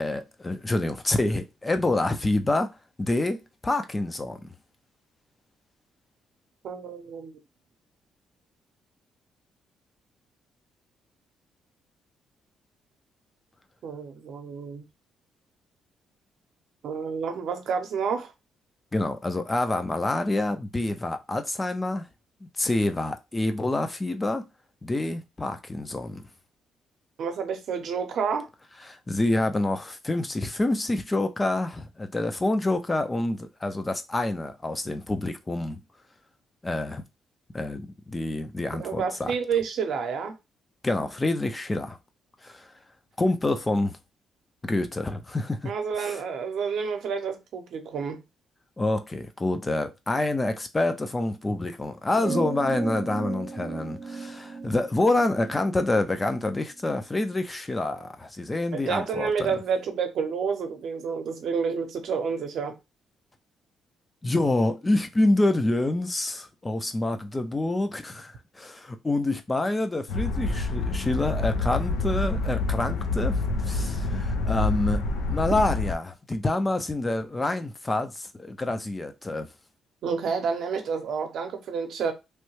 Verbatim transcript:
äh, Entschuldigung, C. Ebola-Fieber, D. Parkinson. Ähm, ähm, äh, noch, was gab es noch? Genau, also A war Malaria, B war Alzheimer, C war Ebola-Fieber, D. Parkinson. Und was habe ich für Joker? Sie haben noch fünfzig fünfzig Joker, äh, Telefonjoker und also das eine aus dem Publikum äh, äh, die, die Antwort war sagt. Friedrich Schiller, ja? Genau, Friedrich Schiller. Kumpel von Goethe. Also dann also nehmen wir vielleicht das Publikum. Okay, gut. äh, Eine Experte vom Publikum. Also, meine Damen und Herren, w- woran erkannte der bekannte Dichter Friedrich Schiller? Sie sehen die Ich dachte nämlich, das Antworten. wäre Tuberkulose gewesen und deswegen bin ich mir total unsicher. Ja, ich bin der Jens aus Magdeburg und ich meine, der Friedrich Sch- Schiller erkannte, erkrankte ähm, Malaria, die damals in der Rheinpfalz grassierte. Okay, dann nehme ich das auch. Danke für den Tipp.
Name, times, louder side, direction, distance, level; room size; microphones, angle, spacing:
voice 1, 0.0-2.7 3.0-4.4 18.9-22.1 22.4-24.4 24.8-26.3 28.9-35.8 36.6-37.0 37.5-39.3 40.8-42.0 42.4-42.7 43.2-43.9 44.6-45.7 46.0-46.2 48.8-59.5 64.2-75.0 75.3-79.5, left 2 dB, 20° left, 0.5 m, -27 dB
voice 2, 6.6-7.3 13.8-14.8 16.8-18.3 27.2-28.5 38.8-40.3 45.6-48.2 58.7-62.8 80.0-82.1, right 6 dB, 70° right, 0.7 m, -29 dB
sound 1, 52.2-57.0, right 4 dB, 25° right, 0.6 m, -35 dB
sound 2, 70.1-75.9, left 3 dB, 90° left, 0.6 m, -27 dB
3.1 x 2.2 x 3.1 m
cardioid pair, 90°, 0 cm